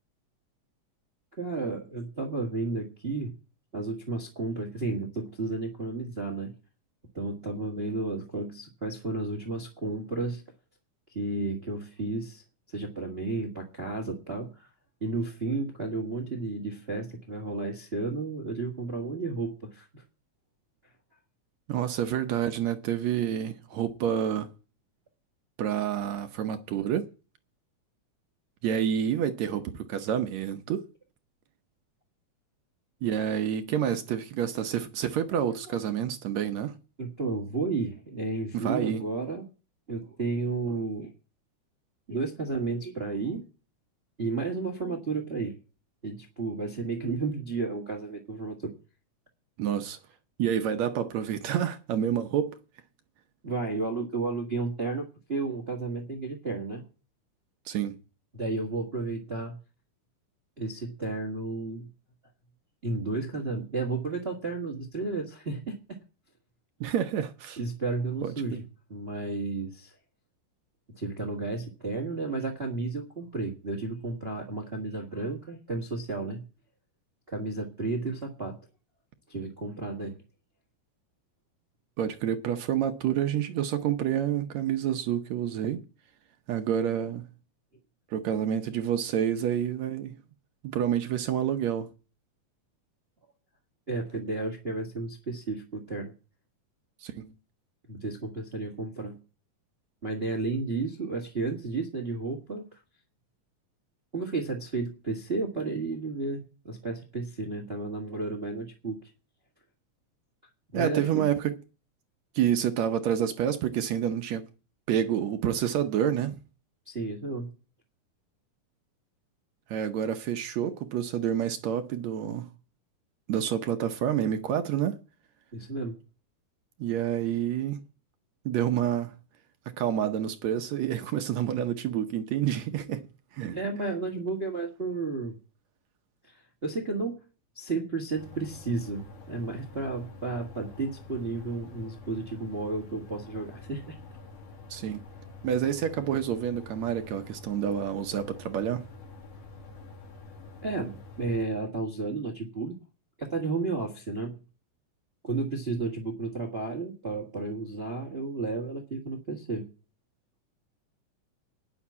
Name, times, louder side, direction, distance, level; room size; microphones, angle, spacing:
voice 1, 1.4-3.3 3.7-6.5 7.1-10.4 11.1-12.4 12.7-14.7 15.0-20.0 35.3-35.8 37.0-39.5 39.9-41.1 42.1-43.4 44.2-45.5 46.0-48.7 53.4-56.8 58.3-59.6 60.6-61.9 62.8-66.0 67.6-68.6 68.9-70.0 70.9-76.4 77.3-78.6 79.3-80.2 93.9-96.1 97.9-99.2 100.0-102.8 104.1-109.1 110.7-111.2 116.9-117.5 125.5-126.0 133.5-135.4 136.2-137.2 137.5-143.9 150.6-152.8 153.2-154.4 155.2-159.7, right 3 dB, 25° right, 1.3 m, -32 dB
voice 2, 21.7-24.5 25.6-27.1 28.6-30.9 33.0-36.7 38.5-39.1 49.6-50.0 50.4-52.6 57.7-58.0 66.8-67.6 68.2-68.6 82.0-85.8 86.5-87.3 88.1-90.2 90.6-91.9 97.0-97.3 110.7-111.5 112.4-114.4 114.9-116.4 119.7-122.5 123.3-125.0 126.8-127.8 128.5-129.1 129.8-133.1 133.3-133.6 144.7-145.0 145.4-148.9, right 9 dB, 70° right, 1.9 m, -28 dB
sound 1, 138.2-151.4, left 3 dB, 85° left, 3.9 m, -47 dB
10.0 x 7.1 x 8.5 m
omnidirectional pair, 3.6 m